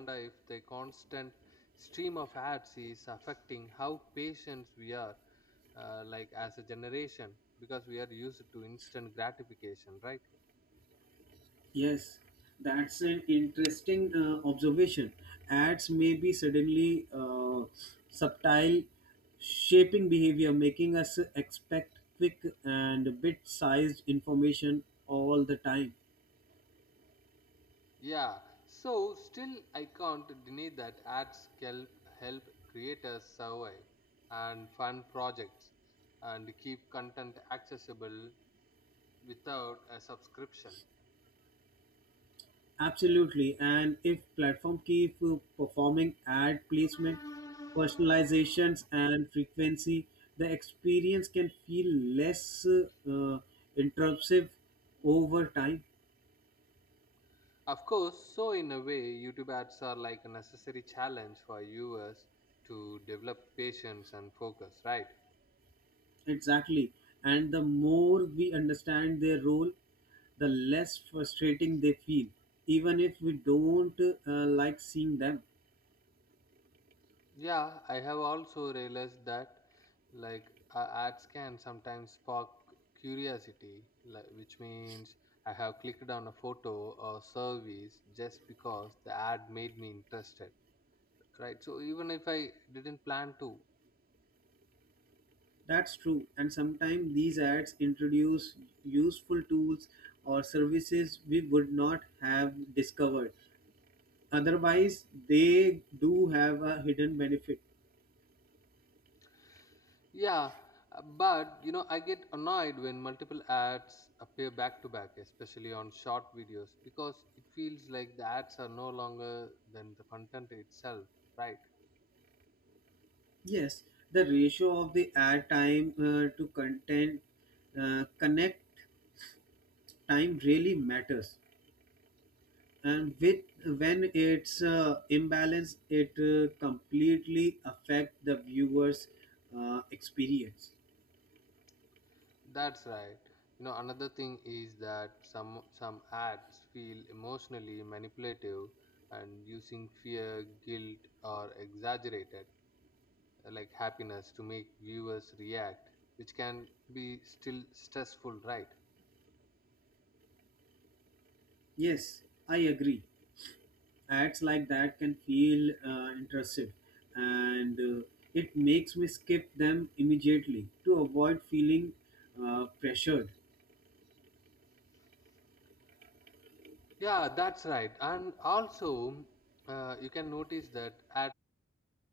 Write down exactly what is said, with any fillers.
if the constant stream of ads is affecting how patient we are, uh, like as a generation, because we are used to instant gratification, right? Yes, that's an interesting uh, observation. Ads may be suddenly uh, subtle, shaping behavior, making us expect quick and bit sized information all the time. Yeah, so still I can't deny that ads help help creators survive and fund projects and keep content accessible without a subscription. Absolutely. And if platform keep uh, performing ad placement, personalizations, and frequency, the experience can feel less uh, uh, intrusive over time. Of course, so in a way, YouTube ads are like a necessary challenge for viewers to develop patience and focus, right? Exactly. And the more we understand their role, the less frustrating they feel, even if we don't uh, like seeing them. Yeah, I have also realized that like uh, ads can sometimes spark curiosity, like, which means I have clicked on a photo or service just because the ad made me interested, right? So even if I didn't plan to. That's true. And sometimes these ads introduce useful tools or services we would not have discovered. Otherwise, they do have a hidden benefit. Yeah, uh, but you know, I get annoyed when multiple ads appear back to back, especially on short videos, because it feels like the ads are no longer than the content itself, right? Yes, the ratio of the ad time uh, to content uh, connect time really matters. And with when it's uh, imbalanced, it uh, completely affect the viewer's uh, experience. That's right. You know, another thing is that some some ads feel emotionally manipulative and using fear, guilt, or exaggerated uh, like happiness to make viewers react, which can be still stressful, right? Yes, I agree. Ads like that can feel uh, intrusive, and uh, it makes me skip them immediately to avoid feeling uh, pressured. Yeah, that's right. And also, uh, you can notice that ads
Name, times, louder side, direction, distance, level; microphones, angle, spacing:
voice 1, 0.0-5.2 5.7-10.2 28.0-32.4 32.7-33.8 34.3-35.7 36.2-38.3 39.2-40.8 46.8-48.4 57.7-62.3 62.6-65.2 77.3-82.6 83.0-85.1 85.4-90.5 91.3-93.6 109.3-109.7 110.1-116.7 117.0-117.2 117.6-121.1 121.4-121.7 142.4-143.2 143.6-148.7 149.1-152.5 153.4-155.9 156.3-158.7 177.0-179.3 179.7-181.3, left 2 dB, 20° left, 4.0 m, -41 dB
voice 2, 11.7-12.1 12.6-18.9 19.4-21.9 22.2-24.8 25.1-25.9 42.8-47.2 47.7-50.1 50.4-53.4 53.8-54.5 55.0-55.8 66.3-66.9 67.2-69.7 70.4-72.3 72.7-75.4 84.9-85.0 95.7-99.8 100.2-103.3 104.3-107.6 123.4-123.8 124.1-127.2 127.7-128.6 129.2-129.3 130.1-131.3 132.8-139.1 139.5-139.8 140.2-140.5 161.8-162.2 162.5-163.0 163.4-163.5 164.1-166.7 167.1-168.1 168.3-171.9 172.4-173.3 176.6-176.8, right 2 dB, 50° right, 2.4 m, -30 dB
head